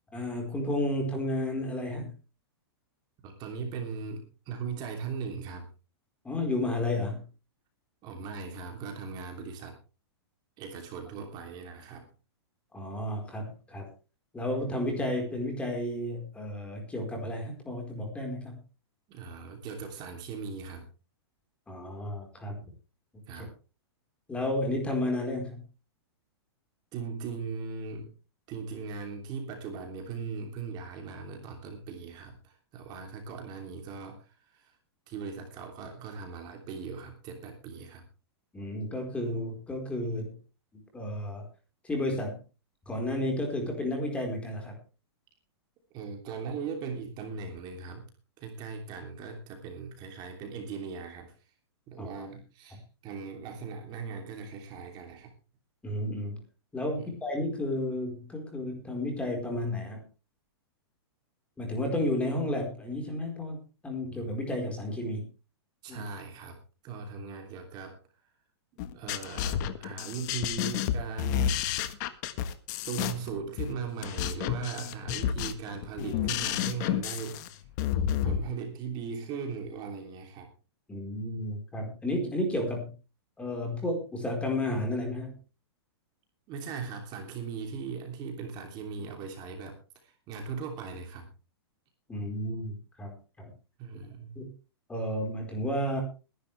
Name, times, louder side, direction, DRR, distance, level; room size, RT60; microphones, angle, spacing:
voice 1, 0.1-2.1 6.2-7.2 12.7-13.9 14.3-18.6 21.7-22.6 24.3-25.6 38.5-40.4 40.9-41.5 41.8-42.4 42.9-44.8 52.0-52.1 55.8-56.4 56.7-60.0 61.6-65.3 65.9-66.0 80.9-82.9 83.4-85.4 92.1-93.5 94.3-94.5 94.9-96.0, left 1 dB, 10° left, 2 dB, 4.5 m, -32 dB
voice 2, 3.2-5.7 8.0-9.8 10.6-12.1 19.1-20.9 23.3-23.5 26.9-28.1 28.5-34.8 35.1-38.0 45.9-48.0 48.4-51.3 51.9-55.3 57.0-57.1 65.8-66.6 66.8-68.0 68.9-71.6 72.9-77.4 78.2-80.5 86.5-91.3 93.8-94.3, right 5 dB, 30° right, 3 dB, 3.1 m, -39 dB
sound 1, 68.8-78.4, left 10 dB, 45° left, 1.5 m, -31 dB
20.5 x 11.0 x 3.4 m, 0.33 s
hypercardioid pair, 150°, 14 cm